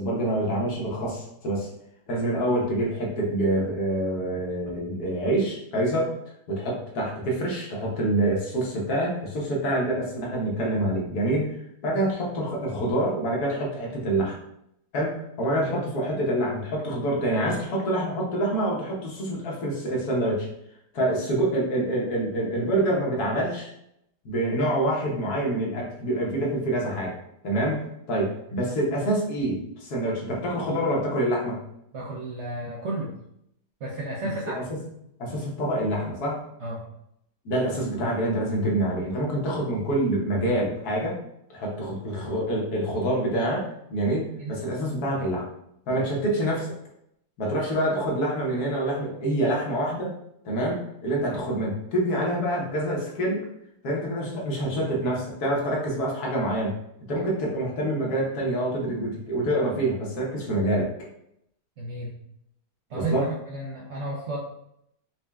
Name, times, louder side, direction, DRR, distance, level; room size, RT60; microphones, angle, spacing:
voice 1, 0.0-1.7 2.1-6.1 6.5-11.6 11.8-14.4 14.9-20.5 20.9-23.7 24.2-27.1 27.4-31.6 34.5-34.6 35.2-36.4 37.4-41.2 41.5-45.4 45.9-46.7 47.4-50.1 50.4-53.4 53.8-56.7 57.1-60.9 62.9-63.3, right 1 dB, 65° left, -3 dB, 1.4 m, -26 dB
voice 2, 31.9-33.1 33.8-34.6 36.6-36.8 39.1-39.2 44.4-44.5 45.9-46.0 51.3-51.4 57.1-57.3 61.8-62.1 62.9-64.4, right 2 dB, 60° right, -4 dB, 0.7 m, -32 dB
4.3 x 2.2 x 3.4 m, 0.77 s
omnidirectional pair, 1.8 m